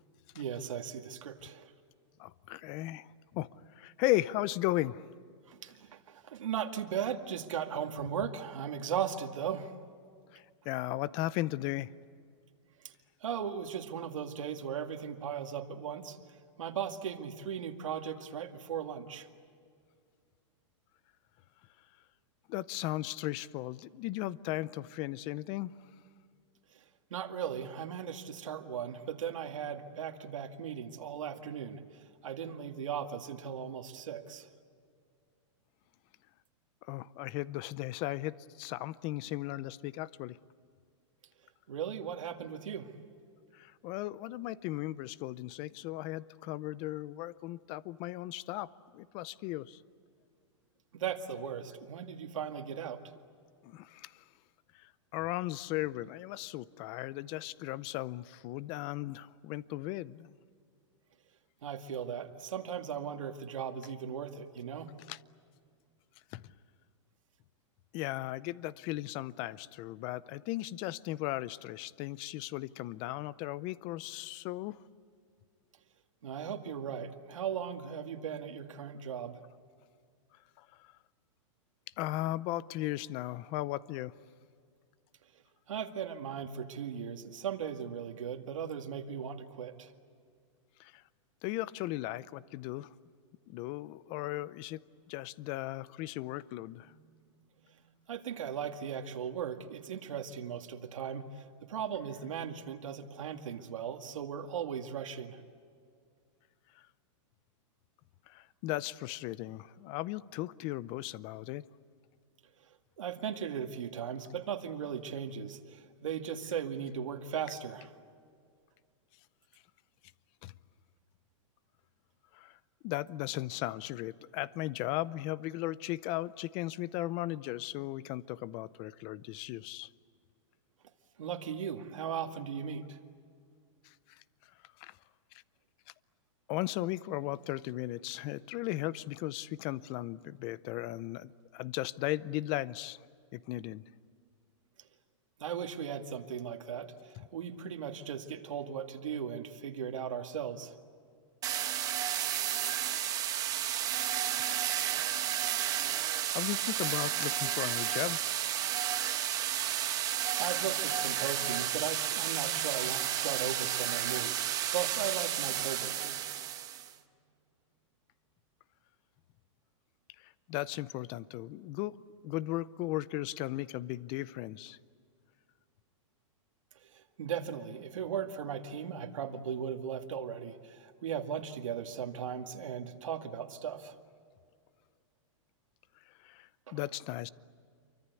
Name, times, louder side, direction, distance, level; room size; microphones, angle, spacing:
voice 1, 0.4-1.7 5.5-9.7 12.8-12.9 13.2-16.2 16.6-19.3 27.1-31.8 32.2-34.5 41.7-42.9 50.9-53.0 61.6-64.9 76.2-79.4 85.7-89.9 96.9-97.2 98.1-105.4 113.0-117.9 131.2-133.0 145.4-150.7 152.7-152.8 160.0-164.4 164.7-166.3 176.9-184.0, right 8 dB, 85° right, 2.1 m, -37 dB
voice 2, 2.2-5.1 10.3-11.9 22.5-25.8 36.9-40.4 43.5-49.8 53.6-54.2 54.8-60.3 65.1-65.2 66.3-66.5 67.9-74.8 80.6-80.7 82.0-84.1 90.8-91.0 91.4-92.9 93.5-94.8 95.1-96.9 108.3-111.7 120.4-120.5 122.3-122.6 122.8-129.9 134.1-134.2 134.8-134.9 136.5-143.0 143.3-143.8 156.3-158.3 170.2-174.8 186.2-187.3, left 16 dB, 30° left, 0.6 m, -36 dB
sound 1, 151.4-166.9, right 11 dB, 20° right, 1.1 m, -32 dB
28.5 x 24.5 x 8.3 m
supercardioid pair, 155°, 16 cm